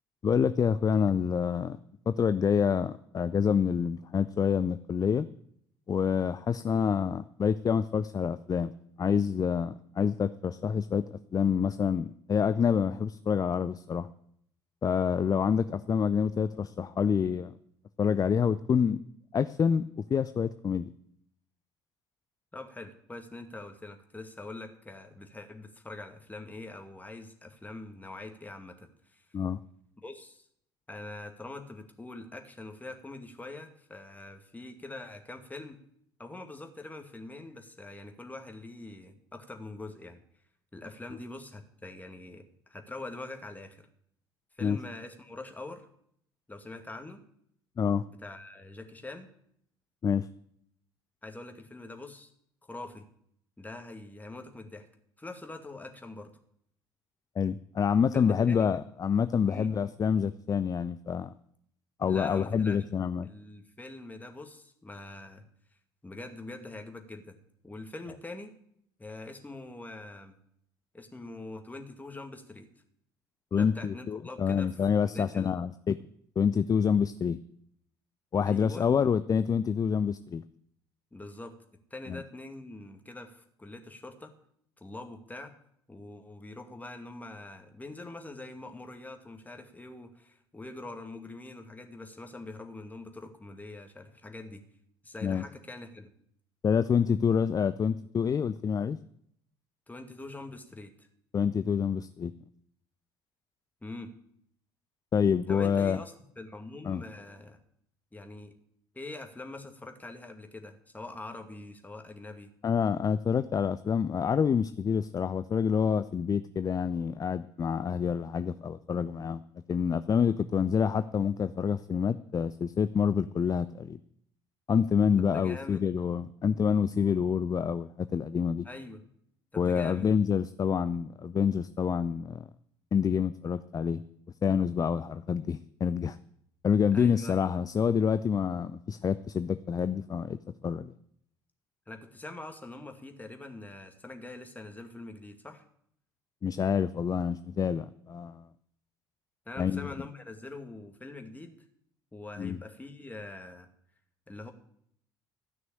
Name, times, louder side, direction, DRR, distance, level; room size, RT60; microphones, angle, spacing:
voice 1, 0.2-1.8 2.1-5.3 5.9-8.7 9.0-14.1 14.8-17.5 18.0-19.0 19.3-20.9 29.3-29.6 44.6-44.8 47.8-48.0 50.0-50.3 57.4-61.3 62.0-63.3 73.5-76.0 76.4-77.4 78.3-80.4 82.1-82.2 95.2-95.4 96.6-99.0 101.3-102.3 105.1-106.0 106.9-107.0 112.6-119.4 119.7-124.0 124.7-128.7 129.6-132.5 132.9-134.0 134.4-136.2 136.6-140.4 140.6-140.9 146.4-148.4 149.6-149.9 152.4-152.6, left 7 dB, 30° left, 13 dB, 0.5 m, -27 dB
voice 2, 22.5-29.3 30.0-30.5 30.9-35.8 36.2-40.2 40.7-42.4 42.7-43.8 44.5-45.9 46.5-47.2 48.2-49.3 51.2-52.3 52.6-53.0 53.6-54.9 55.2-56.3 58.1-58.7 59.5-59.7 62.0-62.9 63.2-65.4 66.0-67.4 67.6-68.5 69.0-70.4 70.9-72.7 73.5-75.5 78.5-78.9 81.1-81.6 81.9-84.3 84.8-85.5 85.9-94.6 95.0-96.1 99.9-101.1 103.8-104.1 105.5-107.6 108.1-108.5 108.9-112.5 125.3-125.9 128.6-129.0 129.5-130.1 136.9-137.4 141.9-145.6 149.5-151.6 152.1-153.7 154.3-154.5, left 2 dB, 15° left, 5 dB, 2.2 m, -44 dB
14.0 x 6.2 x 8.8 m, 0.68 s
figure-of-eight pair, 55°, 12 cm